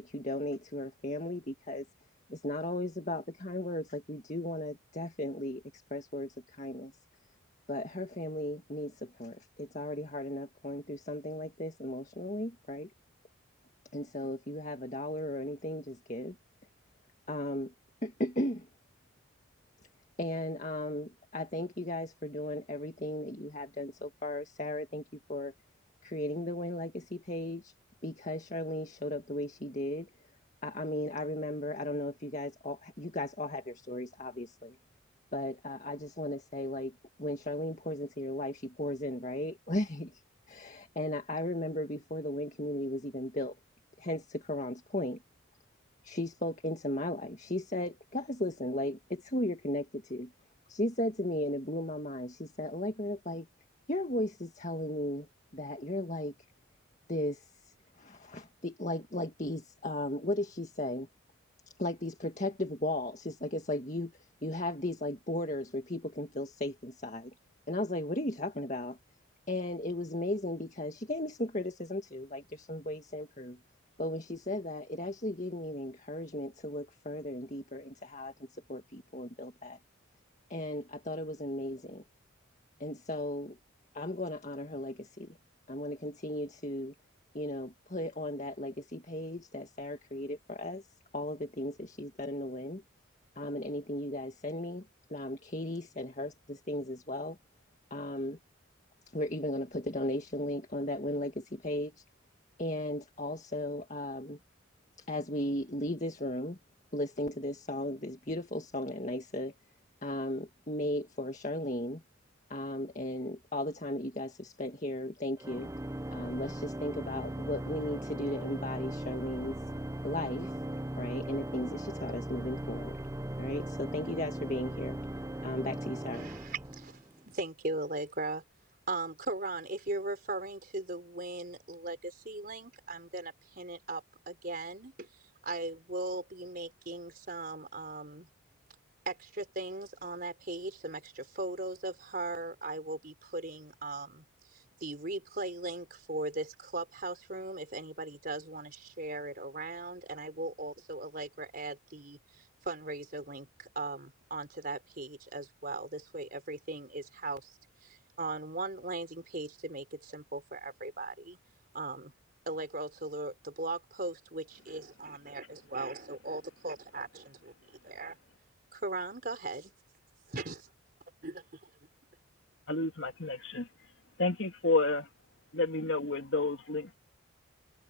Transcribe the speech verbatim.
you donate to her family, because it's not always about the kind words. Like, we do want to definitely express words of kindness, but her family needs support. It's already hard enough going through something like this emotionally, right? And so if you have a dollar or anything, just give. Um, and um, I thank you guys for doing everything that you have done so far. Sarah, thank you for creating the Win Legacy page, because Charlene showed up the way she did. I, I mean, I remember, I don't know if you guys all, you guys all have your stories, obviously, but uh, I just want to say, like, when Charlene pours into your life, she pours in, right? Like, and I, I remember before the Win community was even built, hence to Karan's point, she spoke into my life. She said, guys, listen, like, it's who you're connected to. She said to me, and it blew my mind, she said, Allegra, like, your voice is telling me that you're like this, the, like, like these, um, what did she say? Like these protective walls. It's like, it's like you, you have these like borders where people can feel safe inside. And I was like, what are you talking about? And it was amazing because she gave me some criticism too. Like, there's some ways to improve. But when she said that, it actually gave me the encouragement to look further and deeper into how I can support people and build that. And I thought it was amazing. And so I'm going to honor her legacy. I'm going to continue to, you know, put on that legacy page that Sarah created for us, all of the things that she's done in the Win, um, and anything you guys send me. Um, Katie sent her these things as well. Um, we're even going to put the donation link on that Win Legacy page. And also, um, as we leave this room, listening to this song, this beautiful song that Nysa um, made for Charlene, um, and all the time that you guys have spent here, thank you. Um, let's just think about what we need to do to embody Charlene's life, right, and the things that she taught us moving forward, all right? So thank you guys for being here. Um, back to you, Sarah. Thank you, Allegra. Um, Karan, if you're referring to the Win Legacy link, I'm going to pin it up again. I will be making some um, extra things on that page, some extra photos of her. I will be putting um, the replay link for this Clubhouse room if anybody does want to share it around. And I will also, Allegra, add the fundraiser link um, onto that page as well. This way everything is housed on one landing page to make it simple for everybody. Um, Allegra also the, the blog post, which is on there as well, so all the call to actions will be there. Karan, go ahead. I lose my connection. Thank you for letting me know where those links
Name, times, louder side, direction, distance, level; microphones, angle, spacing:
voice 1, 0.0-1.9 2.3-6.9 7.7-12.9 13.9-16.4 17.3-17.7 18.0-18.7 20.2-25.0 25.3-25.5 26.0-27.7 28.0-30.1 30.6-34.8 35.3-40.2 40.5-43.6 44.0-45.2 46.0-50.3 50.7-53.5 53.9-55.3 55.5-56.3 57.1-57.7 58.0-61.1 61.8-64.1 64.4-67.3 67.7-69.0 69.5-73.6 74.0-79.8 80.5-82.0 82.8-83.6 83.9-85.4 85.7-86.9 87.3-90.8 91.1-92.8 93.4-97.4 97.9-98.4 99.1-102.0 102.6-104.4 105.0-106.6 106.9-109.5 110.0-112.0 112.5-115.7 116.1-119.5 120.0-120.6 121.0-123.0 123.4-125.0 125.4-126.3, left 1 dB, 35° left, 1.9 m, -36 dB
Organ, 115.4-127.2, right 1 dB, 15° right, 0.6 m, -39 dB
voice 2, 126.1-127.0 127.3-128.4 128.9-135.1 135.4-138.3 139.1-144.2 144.5-157.5 157.8-161.4 161.7-162.1 162.5-168.2 168.7-169.7 170.3-170.7 171.2-171.4, right 2 dB, 45° right, 4.6 m, -38 dB
voice 3, 172.7-173.7 174.2-175.1 175.5-176.9, left 3 dB, 65° left, 2.2 m, -30 dB
head